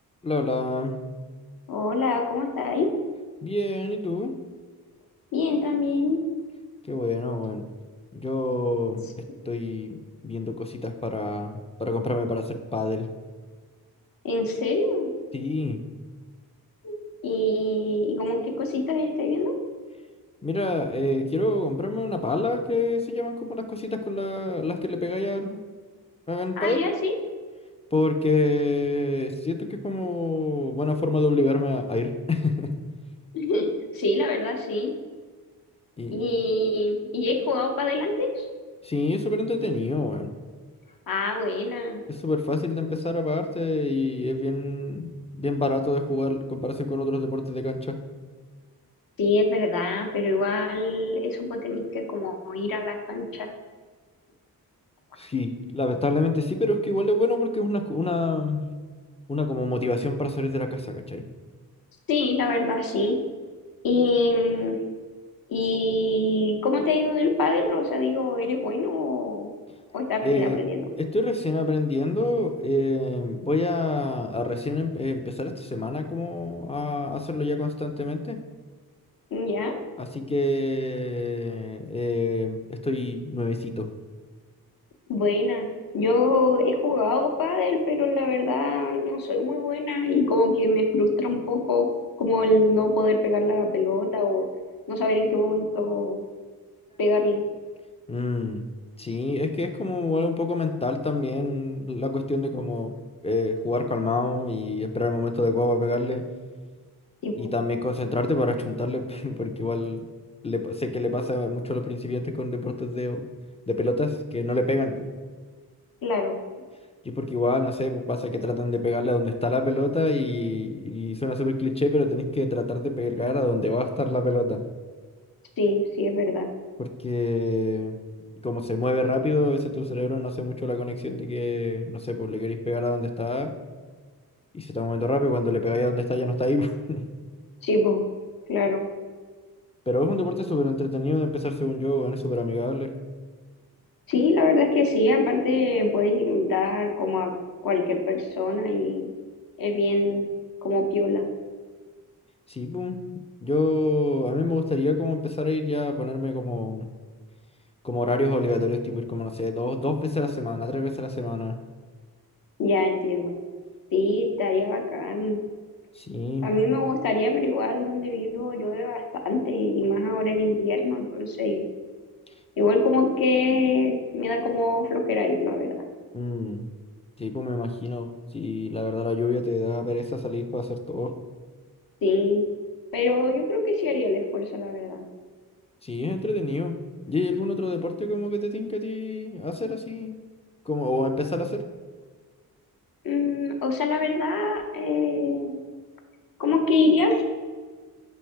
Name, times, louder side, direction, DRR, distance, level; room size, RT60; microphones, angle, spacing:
voice 1, 0.2-1.1 3.4-4.4 6.9-7.7 8.1-13.1 15.3-15.8 20.4-25.6 26.3-26.8 27.9-32.8 36.0-36.2 38.8-40.3 42.1-45.1 45.4-48.0 55.2-58.7 59.3-61.3 70.2-70.6 71.0-78.4 80.0-83.9 98.1-98.6 99.0-102.9 103.2-106.3 107.3-110.0 110.4-113.3 113.7-115.1 117.0-124.6 126.8-128.0 128.4-133.5 134.5-137.1 139.9-143.0 152.5-153.0 153.4-156.9 157.8-161.6 166.0-166.5 176.1-176.6 177.2-181.2 185.8-186.8 187.1-190.2 190.7-191.7, left 2 dB, 15° left, 6 dB, 0.4 m, -27 dB
voice 2, 1.7-2.9 5.3-6.2 14.2-15.1 16.8-17.0 17.2-19.5 26.6-27.1 33.3-33.7 33.9-34.9 36.1-38.4 41.1-42.0 49.2-53.5 62.1-63.2 63.8-64.8 65.5-69.5 69.9-70.8 79.3-79.7 85.1-85.7 85.9-91.9 92.2-94.5 94.9-96.2 97.0-97.4 107.2-107.5 116.0-116.4 125.6-126.5 137.6-138.0 138.5-138.9 144.1-147.3 147.6-149.1 149.6-150.2 150.6-151.3 162.6-163.4 163.9-165.4 166.4-171.7 172.6-175.8 182.0-182.4 182.9-185.0 193.0-195.6 196.4-197.2, left 2 dB, 60° left, 3 dB, 0.8 m, -24 dB
3.5 x 3.3 x 4.5 m, 1.5 s
cardioid pair, 70°, 38 cm